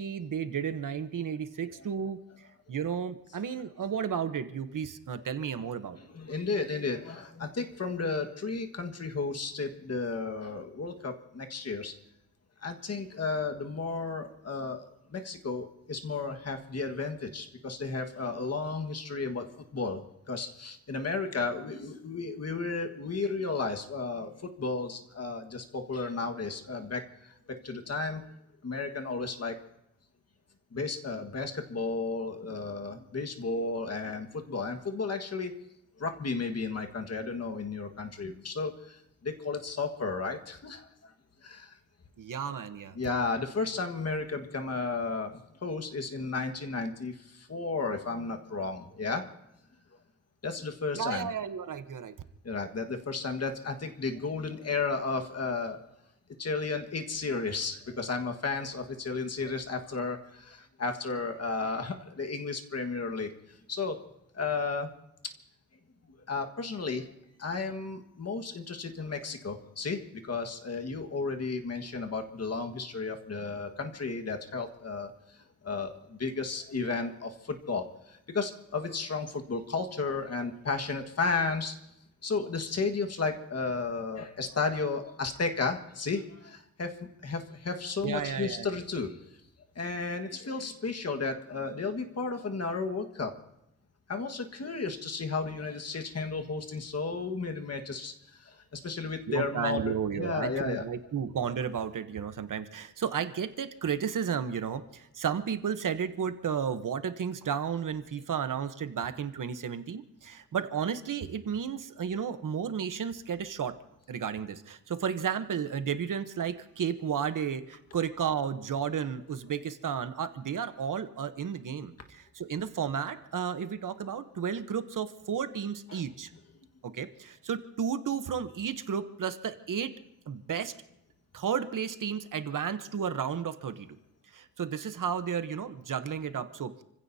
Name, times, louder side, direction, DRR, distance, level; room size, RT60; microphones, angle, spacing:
voice 1, 0.0-2.2 2.7-6.0 42.2-43.0 50.9-52.1 88.0-88.7 99.3-113.8 114.1-126.3 126.8-129.9 130.3-130.7 131.3-133.9 134.3-136.8, right 7 dB, 65° right, 10 dB, 1.0 m, -33 dB
voice 2, 6.1-11.9 12.6-28.3 28.6-29.6 30.7-35.5 36.0-41.1 41.4-41.7 42.9-49.3 50.4-51.3 52.4-55.8 56.4-63.3 63.7-64.0 64.3-64.9 66.3-67.1 67.4-75.1 75.6-81.7 82.2-89.3 89.7-93.3 94.1-98.1 98.4-100.8 125.9-126.0, left 4 dB, 45° left, 4 dB, 1.6 m, -33 dB
29.5 x 15.5 x 2.8 m, 0.84 s
wide cardioid pair, 105°, 33 cm